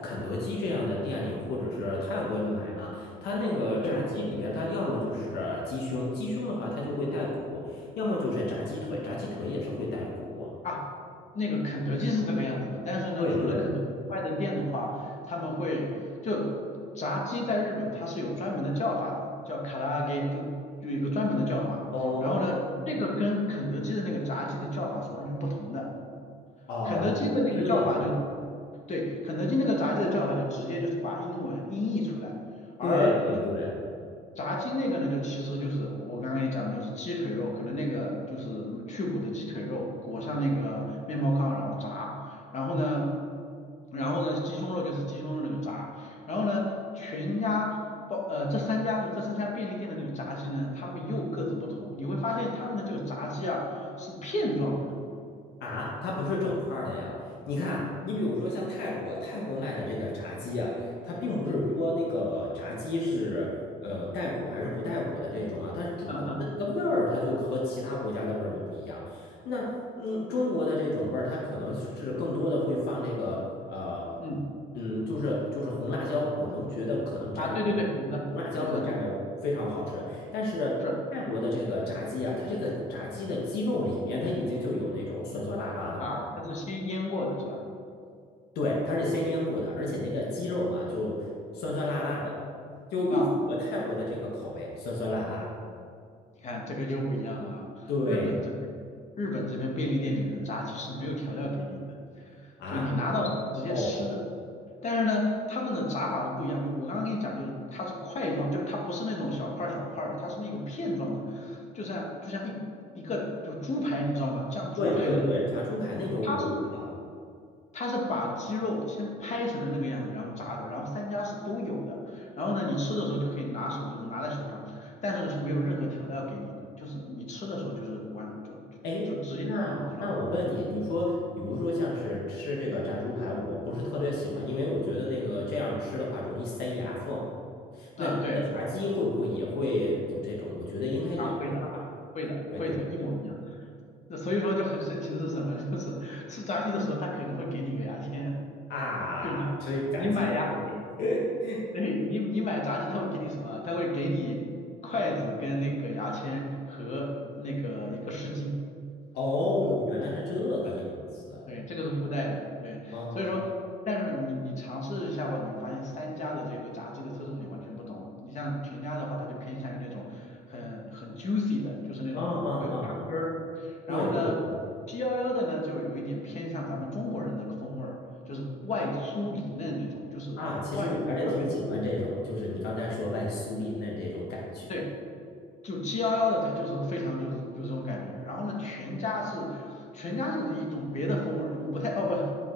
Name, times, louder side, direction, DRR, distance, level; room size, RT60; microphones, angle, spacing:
voice 1, 0.0-10.5 13.2-13.6 21.9-22.9 26.7-27.1 27.5-27.9 32.8-33.7 55.6-57.1 57.5-63.5 63.8-69.7 70.0-73.4 73.7-74.1 74.7-77.6 78.3-79.2 79.4-80.8 81.1-86.2 88.5-91.2 91.5-92.3 92.9-95.5 97.9-98.3 102.6-102.9 103.7-103.9 114.8-116.4 116.7-116.8 128.8-129.1 129.4-137.2 137.7-141.5 142.5-143.0 148.7-150.3 151.0-151.6 159.1-161.4 162.9-163.3 172.1-172.9 173.9-174.5 180.4-184.8, left 1 dB, 75° left, -4 dB, 1.7 m, -31 dB
voice 2, 11.3-13.8 14.1-16.5 17.0-20.5 20.8-21.8 22.2-22.6 22.9-25.9 26.8-28.1 28.9-32.4 32.8-33.1 34.4-43.1 43.9-54.9 61.4-61.6 66.1-66.4 74.2-74.4 77.4-78.3 78.6-78.8 80.8-80.9 86.0-87.6 93.1-93.3 96.4-98.4 99.2-101.9 102.7-104.2 104.8-112.7 112.9-115.3 116.2-116.6 117.7-128.6 129.1-130.1 138.0-138.4 141.2-141.6 142.1-143.4 144.1-148.4 149.2-149.5 150.0-150.5 151.7-154.4 154.8-158.6 159.6-159.7 160.6-160.7 161.5-163.5 163.9-173.3 173.6-174.4 174.9-177.9 178.3-180.4 180.7-181.4 184.7-184.9 185.6-192.3, left 1 dB, 45° left, -1 dB, 1.9 m, -31 dB
9.8 x 5.6 x 4.8 m, 2.3 s
cardioid pair, 110°, 17 cm